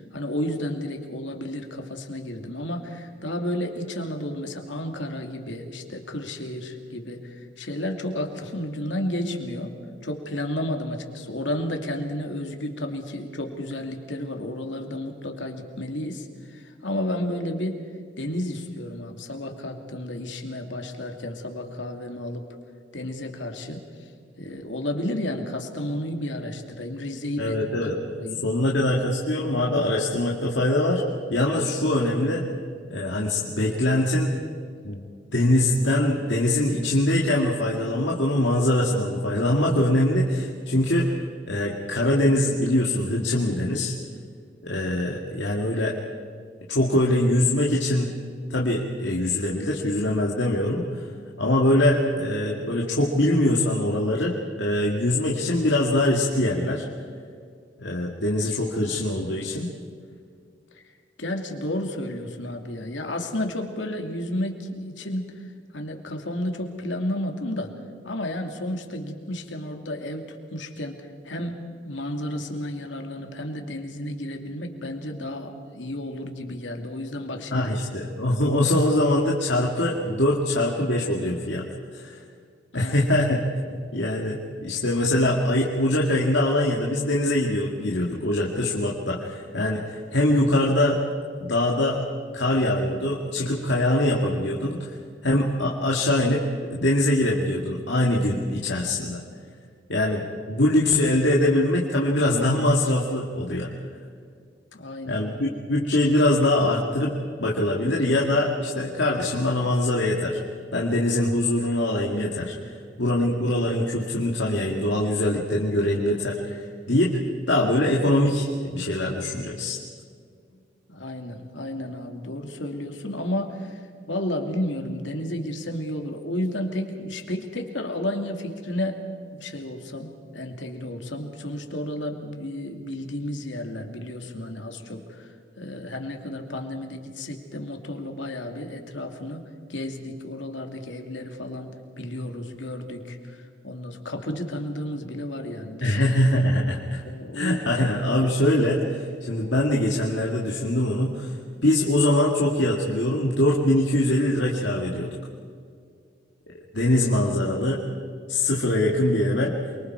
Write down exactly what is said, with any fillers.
Hani o yüzden direkt olabilir kafasına girdim ama daha böyle İç Anadolu, mesela Ankara gibi, işte Kırşehir gibi şeyler çok aklımın ucundan geçmiyor. Çok planlamadım açıkçası. Oranın da kendine özgü tabii ki çok güzellikleri var. Oraları da mutlaka gitmeliyiz. Ama ben böyle bir deniz istiyorum abi. Sabah kalktığımda işime başlarken sabah kahvemi alıp denize karşı e, olabilir yani. Kastamonu'yu bir araştırayım. Rize'yi de Evet, evet. araştırayım. Sonuna kadar katılıyorum abi. Araştırmakta fayda var. Yalnız şu önemli. E, hani beklentin denizden denizin içindeyken mi faydalanmak, onun manzarasından mı faydalanmak önemli. Çünkü e, Karadeniz biliyorsun hırçın bir deniz. E, yani öyle çok öyle yüzmek için tabii e, yüzülebilir, yüzülemez demiyorum. Ama böyle e, böyle çok bilmiyorsan oraları e, yüzmek için biraz daha riskli yerler. E, denizi çok hırçın olduğu için. Gerçi doğru söylüyorsun abi ya. Ya aslında çok böyle yüzmek için hani kafamda çok planlamadım da, ama yani sonuçta gitmişken, orada ev tutmuşken hem manzarasından yararlanıp hem de denizine girebilmek bence daha iyi olur gibi geldi. O yüzden bak şimdi Ha işte o, o zaman da çarpı dört çarpı beş oluyor fiyat. Yani işte mesela ay, Ocak ayında Alanya'da biz denize gidiyor, giriyorduk. Ocak'ta, Şubat'ta. Yani hem yukarıda dağda kar yağıyordu. Çıkıp kayağını yapabiliyordun. Hem aşağı inip denize girebiliyordun aynı gün içerisinde. Yani bu lüksü elde edebilmek tabii biraz daha masraflı oluyor. Yani aynen. bütçeyi biraz daha arttırıp bakılabilir ya da işte kardeşim bana manzara yeter. Ben denizin huzurunu alayım yeter. Buranın buraların kültürünü tanıyayım, doğal güzelliklerini göreyim yeter deyip daha böyle ekonomik bir şeyler düşüneceksin. Aynen, aynen abi, doğru söylüyorsun ama valla bilmiyorum, denize girsem iyi olur. O yüzden tek peki tekrar Alanya fikrine şey olsam, entegre olsam, sonuçta oralar bildiğimiz yerler, biliyorsun hani az çok. Ee, her ne kadar pandemide gitsek de motorla bayağı bir etrafını gezdik. Oralardaki evleri falan biliyoruz, gördük. Ondan sonra kapıcı tanıdığımız bile var yani dışarıda. O yüzden Aynen abi şöyle, şimdi ben de geçenlerde düşündüm onu. Biz o zaman çok iyi hatırlıyorum dört bin iki yüz elli lira kira veriyorduk. Deniz manzaralı sıfıra yakın bir eve.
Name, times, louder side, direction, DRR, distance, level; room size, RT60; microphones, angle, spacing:
voice 1, 0.1-9.7 10.0-17.8 18.2-22.4 22.9-23.8 24.4-28.4 60.7-60.8 61.2-65.4 65.7-67.7 68.0-71.0 71.2-71.6 71.9-77.7 82.7-82.9 104.7-105.2 120.9-129.0 129.3-135.3 135.6-139.4 139.7-143.4 143.6-146.0 147.0-147.9, left 1 dB, 90° left, 4 dB, 2.7 m, -32 dB
voice 2, 27.4-28.0 28.4-31.0 31.3-32.4 32.9-34.3 34.8-35.0 35.3-43.9 44.6-45.9 46.7-48.1 48.5-51.1 51.4-56.9 57.8-59.7 77.5-81.6 81.9-82.2 82.7-83.4 83.9-91.0 91.4-92.0 92.3-95.0 95.2-96.4 96.7-99.2 99.9-103.7 105.0-110.4 110.7-112.6 113.0-117.2 117.5-119.8 145.8-147.0 147.3-151.4 151.6-155.1 156.7-157.8 158.3-159.5, left 1 dB, 70° left, -2 dB, 2.2 m, -23 dB
28.0 x 24.5 x 4.8 m, 2.2 s
head